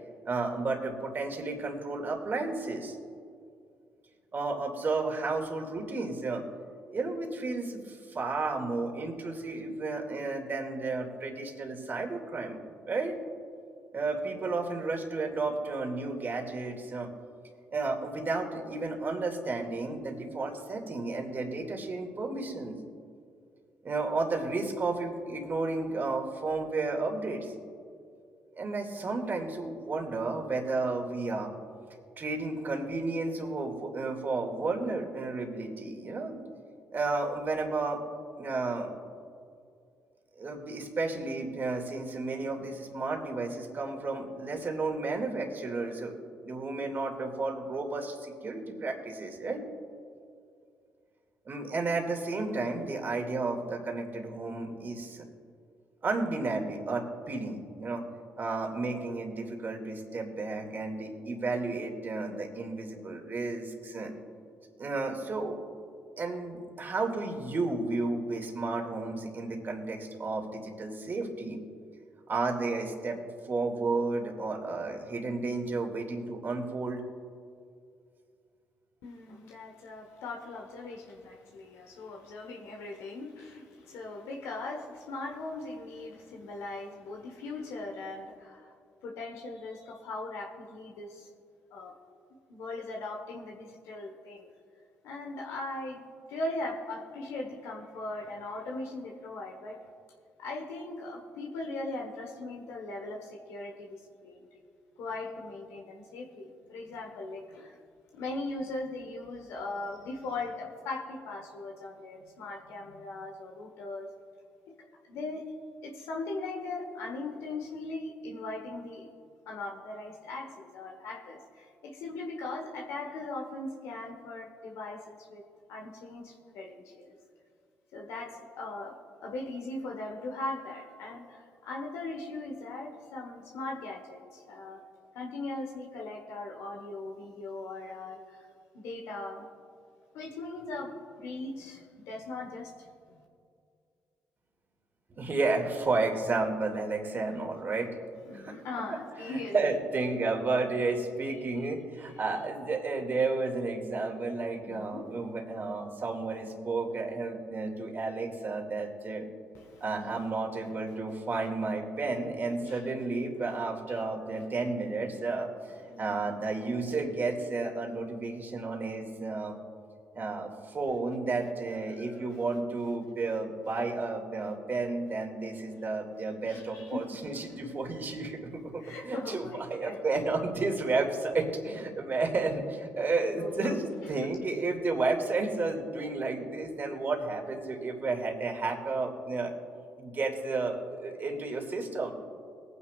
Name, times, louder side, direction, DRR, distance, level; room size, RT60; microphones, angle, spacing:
voice 1, 0.2-3.0 4.3-6.4 6.9-12.6 12.9-13.2 13.9-17.1 17.7-22.8 23.8-27.5 28.5-31.5 32.2-36.4 36.9-38.0 38.4-38.9 40.4-46.1 46.4-49.6 51.5-55.2 56.0-58.0 58.4-64.1 64.8-65.6 66.2-71.6 72.3-73.2 73.4-77.0 145.2-147.9 148.3-148.6 149.3-159.3 159.8-165.5 166.0-169.6 170.1-189.5 190.0-192.2, right 3 dB, 45° right, 2 dB, 2.4 m, -32 dB
voice 2, 79.0-88.7 89.0-91.3 91.7-91.9 92.3-94.5 95.0-99.8 100.4-104.6 105.0-107.8 108.1-114.1 114.7-114.8 115.1-115.4 115.8-119.1 119.5-125.4 125.7-127.1 127.9-128.9 129.2-134.8 135.1-138.5 138.7-139.4 140.1-140.9 141.2-142.8 148.2-149.5 152.1-152.2 154.6-155.1 159.5-160.3 162.6-162.8 163.9-164.0 165.8-166.3 172.0-172.1 172.3-172.4 176.5-177.8 178.7-180.0 183.3-183.7 184.2-184.3, left 2 dB, 80° left, 1 dB, 1.3 m, -39 dB
21.5 x 9.8 x 2.5 m, 2.3 s
supercardioid pair, 60°, 5 cm